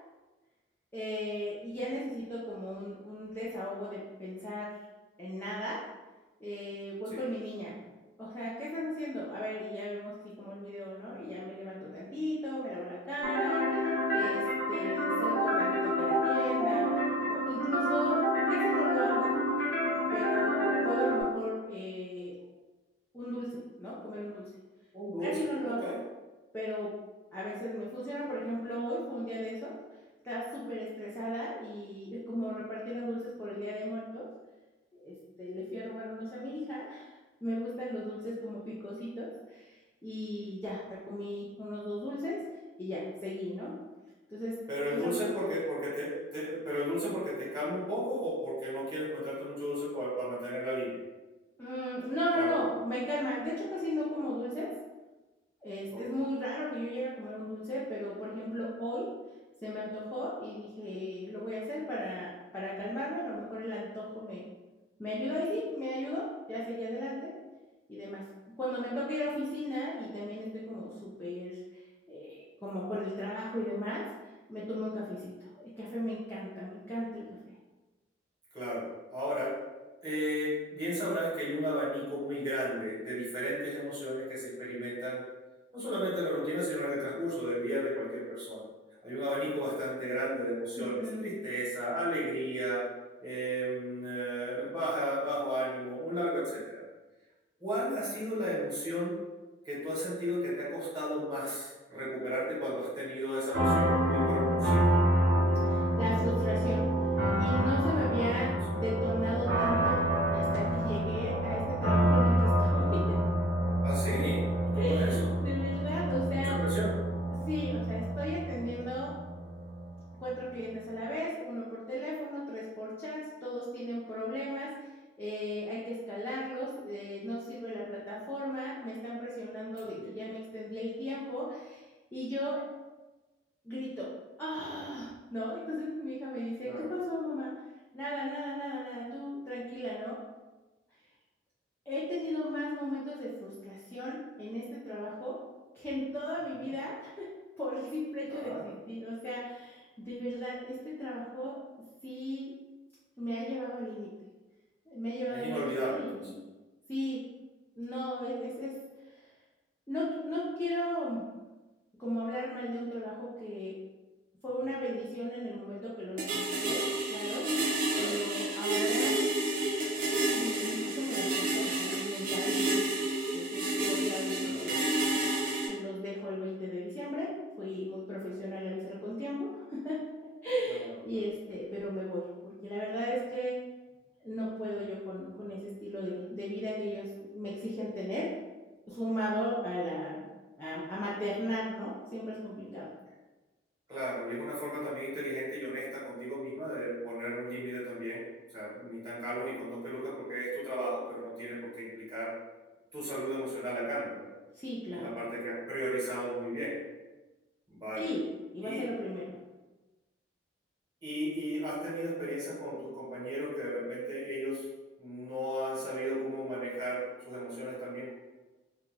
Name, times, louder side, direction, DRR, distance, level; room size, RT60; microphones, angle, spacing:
voice 1, 0.9-4.7 5.2-5.8 6.4-7.7 8.2-13.8 14.1-17.0 17.3-18.2 18.5-19.3 20.1-22.4 23.1-24.5 25.2-25.9 26.5-26.9 27.3-29.7 30.2-34.3 34.9-42.4 42.8-43.8 44.3-44.6 44.9-45.3 51.6-54.7 55.6-59.1 59.6-64.5 65.0-67.3 67.9-68.3 68.6-71.8 72.1-77.5 90.8-91.3 105.6-107.1 107.4-110.0 110.3-113.2 114.7-116.6 117.5-119.1 120.2-124.9 125.2-131.8 132.1-132.6 133.6-134.1 134.4-137.5 137.9-140.2 141.9-145.4 145.7-147.3 147.6-151.6 152.0-152.5 153.2-154.1 154.9-156.4 156.9-157.3 157.8-158.7 159.0-159.2 159.9-161.3 162.0-163.8 164.4-167.5 168.0-169.2 170.2-174.8 175.6-180.0 180.4-183.5 184.2-188.3 188.9-190.3 190.6-192.9 204.5-205.1 208.0-208.2 208.5-209.3, equal, 10° left, -9 dB, 0.4 m, -36 dB
sound 1, 13.2-21.2, equal, 60° left, 0.8 m, -29 dB
voice 2, 24.9-25.3 25.6-26.0 44.7-51.0 52.3-52.6 55.9-56.0 78.5-78.9 79.1-79.5 80.0-85.2 85.7-88.7 89.0-92.8 93.2-96.8 97.6-99.1 99.6-105.0 111.2-111.3 113.8-115.3 116.6-117.0 129.8-130.1 136.6-136.8 148.3-148.7 155.3-156.2 167.9-168.1 174.3-174.8 180.7-181.2 193.9-198.2 198.5-202.3 202.9-204.3 204.9-206.7 207.7-208.1 208.6-208.8 211.0-214.6 215.0-218.1, equal, 20° right, -9 dB, 1.1 m, -35 dB
sound 2, 103.5-120.0, right 1 dB, 90° right, 0.8 m, -28 dB
sound 3, 166.2-175.7, right 2 dB, 45° right, 0.5 m, -30 dB
2.5 x 2.2 x 3.1 m, 1.2 s
head